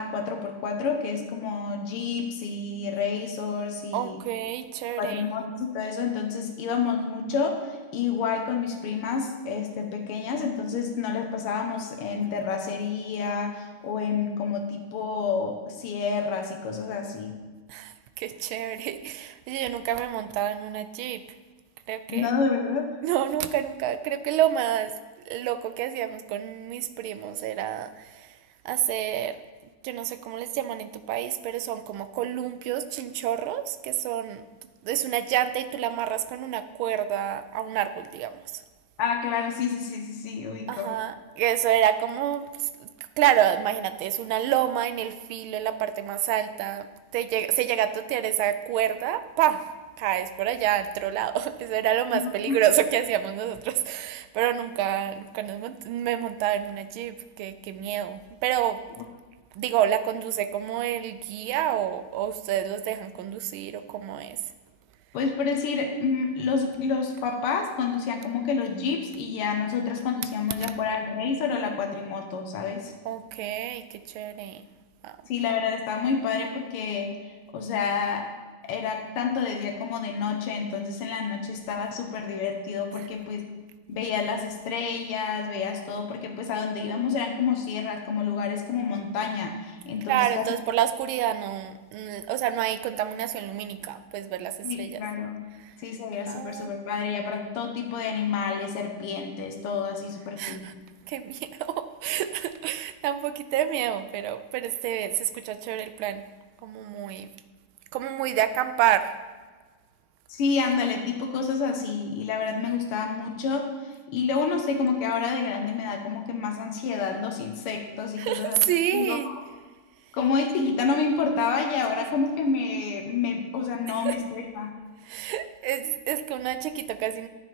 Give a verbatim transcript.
cuatro por cuatro, que es como jeeps y racers Ok, y chévere. cuatrimotos y todo eso, entonces íbamos mucho, igual con mis primas este, pequeñas, entonces nos las pasábamos en terracería o en como tipo sierras y cosas así. Qué chévere. Oye, yo nunca me he montado en una Jeep. Creo No, de que... verdad. No, nunca, nunca. Creo que lo más loco que hacíamos con mis primos era hacer, yo no sé cómo les llaman en tu país, pero son como columpios, chinchorros, que son, es una llanta y tú la amarras con una cuerda a un árbol, digamos. Ah, claro, sí, sí, sí, sí, sí, ubico. Ajá, y eso era como, pues, claro, imagínate, es una loma en el filo, en la parte más alta, te llega- se llega a totear esa cuerda, ¡pam! Caes por allá al otro lado. Eso era lo más peligroso que hacíamos nosotros. Pero nunca, nunca nos mont- me he montado en una jeep, qué, qué miedo. Pero, digo, ¿la conduce como el guía o, o ustedes los dejan conducir o cómo es? Pues por decir, mm, los, los papás conducían como que los jeeps y ya nosotras conducíamos ya fuera el racer o la cuatrimoto, ¿sabes? Ok, qué chévere. Ah, Sí, la verdad estaba muy padre porque, o sea, era tanto de día como de noche, entonces en la noche estaba súper divertido porque pues veías las estrellas, veías todo, porque pues a donde íbamos eran como sierras, como lugares como montaña, entonces claro, casi, entonces por la oscuridad no, mm, o sea, no hay contaminación lumínica, puedes ver las sí, estrellas. claro, sí, se veía súper, Ah, súper padre, y aparte todo tipo de animales, serpientes, todo así súper cool. qué miedo. Da un poquito de miedo, pero, pero este se escucha chévere el plan. Como muy, como muy de acampar. Sí, ándale, tipo cosas así, y la verdad me gustaba mucho. Y luego no sé, como que ahora de grande me da como que más ansiedad los insectos y cosas así. Digo, Sí. como de chiquita no me importaba y ahora como que me, me, o sea, no me estresa. Es, es que uno de chiquito casi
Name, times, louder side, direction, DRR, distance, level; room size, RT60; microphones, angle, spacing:
voice 1, 0.0-4.2 5.0-17.4 22.1-23.0 39.0-41.0 52.5-52.6 65.1-72.9 75.3-78.3 78.6-83.5 83.9-90.5 94.6-95.5 95.8-100.7 110.3-118.6 118.9-119.4 120.1-124.8, left 5 dB, 85° left, 3 dB, 1.8 m, -29 dB
voice 2, 3.9-5.2 17.7-21.2 21.9-22.3 23.0-24.9 25.3-28.3 28.6-29.4 29.8-34.4 34.8-38.3 40.7-42.5 42.8-42.9 43.2-46.9 47.1-49.6 50.0-58.8 59.6-64.4 73.0-74.6 75.0-75.2 90.1-95.0 96.3-96.7 100.4-100.7 101.1-106.2 106.6-107.3 107.9-109.2 118.2-119.3 124.0-124.1 125.0-127.3, right 11 dB, 75° right, 12 dB, 1.3 m, -28 dB
9.8 x 6.7 x 4.5 m, 1.4 s
omnidirectional pair, 2.4 m